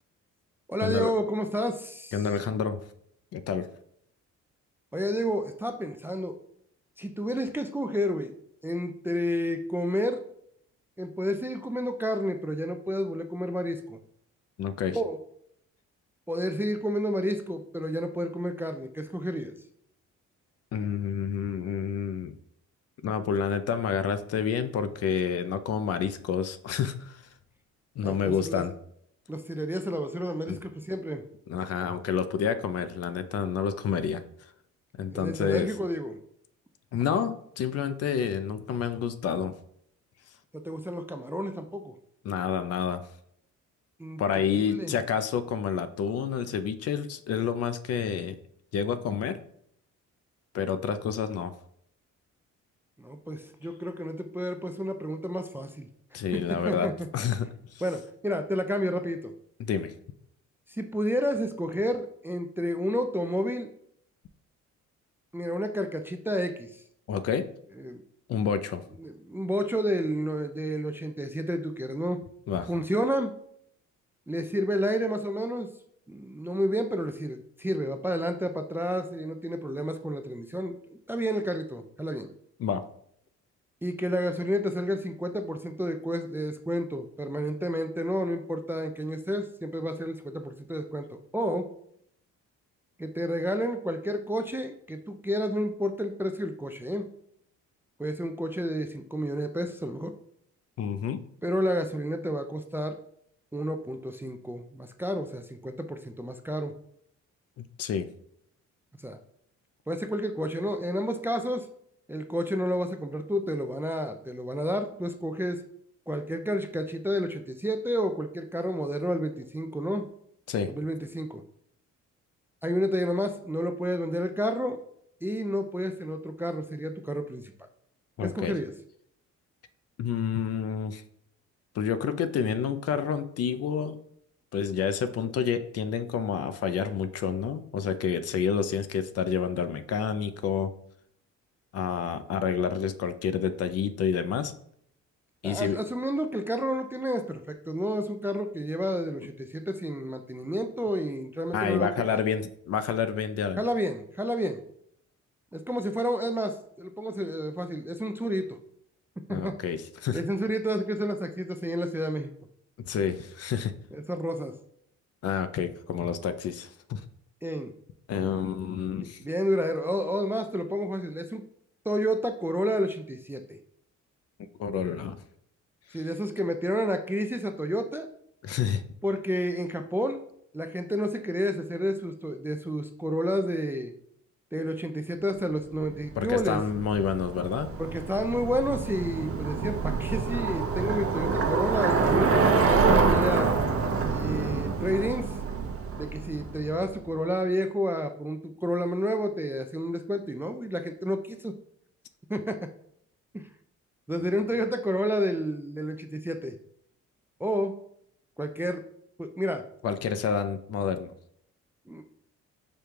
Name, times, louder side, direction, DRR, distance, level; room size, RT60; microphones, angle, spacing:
voice 1, 0.7-2.3 4.9-6.4 7.0-8.3 8.6-10.2 11.0-14.0 14.9-15.2 16.3-19.5 28.0-28.6 29.3-31.2 35.1-36.2 40.6-41.9 44.0-44.9 53.0-55.9 56.3-57.1 57.8-59.3 60.7-63.7 65.3-66.8 67.8-68.0 69.0-72.2 72.7-73.4 74.3-75.8 76.1-80.8 81.1-82.3 83.8-91.7 93.0-97.1 98.0-100.1 101.4-103.0 103.5-106.7 109.0-109.2 109.9-111.7 112.1-115.6 116.1-120.1 120.7-121.4 122.6-124.8 125.2-127.7 128.2-128.7 145.4-152.2 153.6-154.6 155.5-158.6 159.3-159.6 160.1-162.3 163.9-164.5 167.4-167.7 169.0-171.4 171.9-173.6 175.9-178.1 179.0-180.2 180.5-183.9 184.5-186.6 187.8-193.5 194.1-195.4 196.0-201.5 202.3-202.6 203.3-203.5 204.1-206.5 207.4-207.8 208.4-208.8 209.2-209.7 211.9-212.0, equal, 10° right, 5 dB, 0.3 m, -30 dB
voice 2, 2.1-2.8 3.3-3.7 14.6-15.0 20.7-22.4 23.0-27.2 28.0-28.7 30.5-30.6 31.5-34.2 35.0-35.7 36.9-39.5 42.2-43.0 44.2-48.4 48.7-49.4 50.5-51.5 56.1-57.8 59.6-59.9 67.1-67.5 68.3-68.8 72.5-72.7 82.6-82.8 100.8-101.2 107.8-108.1 120.5-120.7 128.2-128.5 130.0-131.0 131.7-134.0 134.5-140.7 141.7-144.5 145.4-145.8 151.5-153.6 159.3-160.2 162.8-163.7 165.2-167.0 168.1-169.2 174.6-175.2 175.9-176.0 178.4-178.8 186.2-187.7 204.2-204.3 209.8-211.1, left 7 dB, 55° left, 12 dB, 0.4 m, -29 dB
Bicycle, 186.0-196.9, right 4 dB, 50° right, 0.7 m, -26 dB
5.1 x 2.3 x 4.6 m, 0.69 s
cardioid pair, 90°, 30 cm